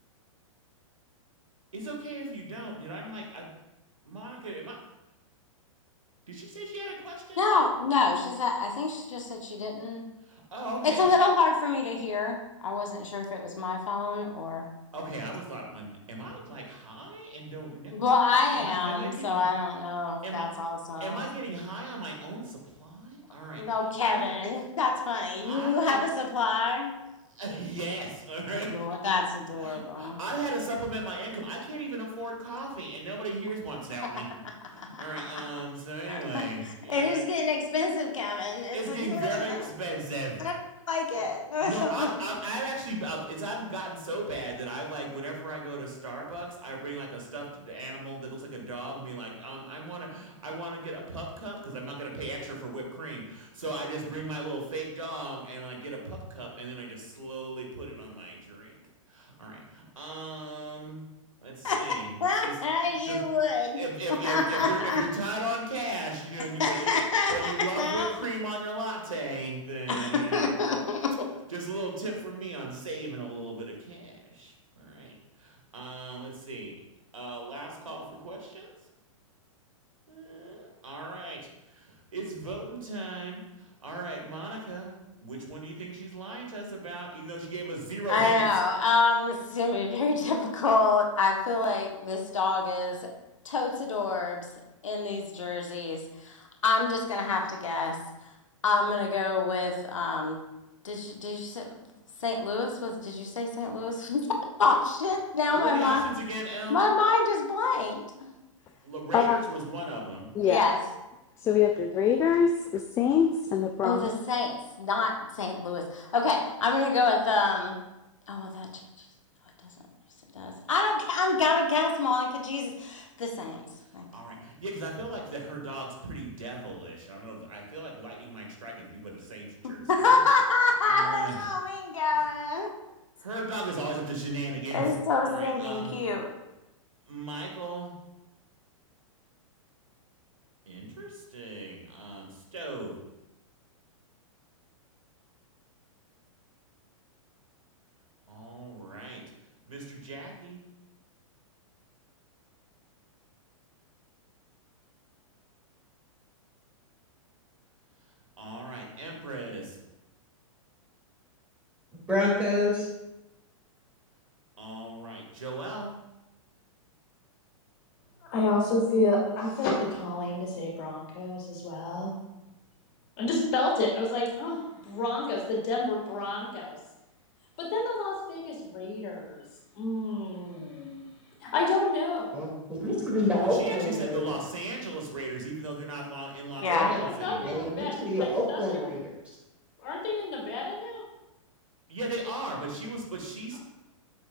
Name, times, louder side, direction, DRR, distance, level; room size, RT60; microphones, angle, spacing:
voice 1, 1.7-3.5 4.1-4.8 6.3-7.4 10.2-11.1 14.9-17.9 18.5-19.4 20.2-20.5 21.0-24.6 25.4-26.0 27.3-29.0 29.5-34.3 34.7-37.2 38.7-40.4 41.1-41.3 41.6-58.8 59.1-61.0 61.4-63.2 63.7-67.0 67.3-70.6 71.5-76.7 77.1-78.7 80.1-84.9 85.2-88.6 105.5-106.8 108.8-110.3 123.8-130.1 130.8-131.5 131.7-132.3 133.2-135.0 135.2-135.9 137.1-138.0 140.7-143.0 148.3-149.2 149.7-150.6 158.4-159.8 164.6-165.9 183.4-187.7 191.9-193.6, right 2 dB, 75° right, 0 dB, 2.2 m, -37 dB
voice 2, 7.4-10.1 10.8-12.4 12.6-14.6 17.9-21.2 23.6-26.9 28.7-30.2 34.8-35.0 36.1-36.4 36.9-39.6 40.4-40.5 40.9-42.1 61.6-61.8 62.2-63.8 64.2-65.0 66.6-68.1 69.9-71.3 88.1-93.1 93.4-94.4 94.8-98.0 98.6-100.4 100.8-101.7 102.2-104.3 104.6-106.0 106.7-108.0 110.4-110.8 113.8-117.8 118.3-118.7 120.3-123.6 123.9-124.1 129.6-132.7 134.7-136.2 186.6-186.9, left 4 dB, 65° left, 2 dB, 1.4 m, -27 dB
voice 3, 111.4-114.1, left 8 dB, 15° left, 6 dB, 0.4 m, -24 dB
voice 4, 162.1-162.9 182.3-184.3 186.6-187.0 187.4-189.1, left 1 dB, 5° right, -4 dB, 2.9 m, -28 dB
voice 5, 168.3-172.1 173.2-176.8 177.6-179.4 179.7-181.0 181.4-182.3 187.0-187.9 188.2-188.9 189.8-191.0, left 2 dB, 40° left, -3 dB, 3.3 m, -30 dB
11.0 x 7.8 x 2.6 m, 0.95 s
figure-of-eight pair, 105°, 17 cm